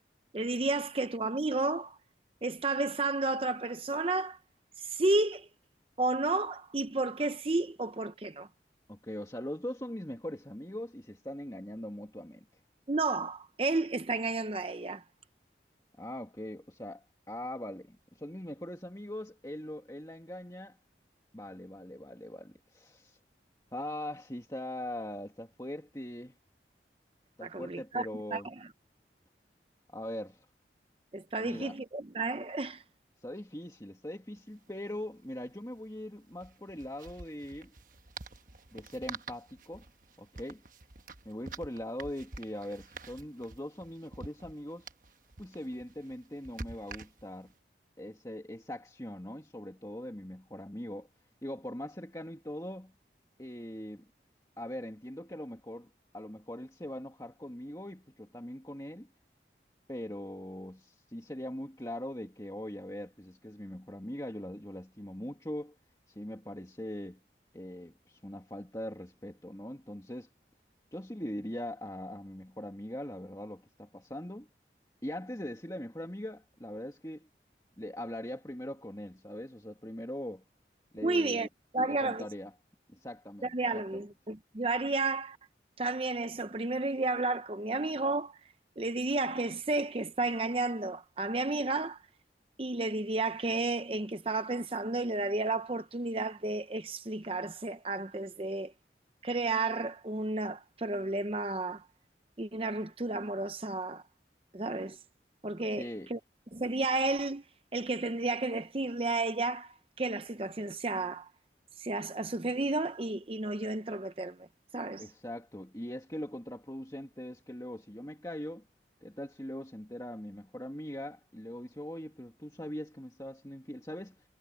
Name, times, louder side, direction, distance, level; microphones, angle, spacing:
voice 1, 0.3-2.0 2.4-4.4 4.8-5.5 6.0-8.5 12.9-15.0 27.4-28.7 31.1-32.8 81.0-81.5 81.7-82.3 83.4-85.4 85.8-88.4 88.8-92.0 92.6-98.7 99.2-101.8 102.4-104.0 104.5-105.0 105.4-106.2 106.5-107.4 107.7-111.3 111.8-114.4 114.7-115.1, right 2 dB, 30° right, 0.7 m, -32 dB
voice 2, 8.9-12.4 16.0-20.8 21.3-23.2 23.7-26.3 27.4-28.5 29.9-30.5 31.4-31.8 33.2-37.7 38.7-39.8 40.2-40.6 41.3-44.9 45.4-47.5 48.0-51.1 51.4-52.9 53.4-54.1 54.6-55.9 56.1-59.1 59.9-65.8 66.2-67.2 67.5-70.3 70.9-74.5 75.0-77.3 77.8-80.4 80.9-81.5 81.8-82.5 82.9-84.0 105.8-106.1 115.0-118.6 119.0-124.3, left 1 dB, 20° left, 2.1 m, -41 dB
sound 1, 34.4-34.5 34.7-34.8 36.3-47.5, right 3 dB, 50° right, 1.2 m, -48 dB
head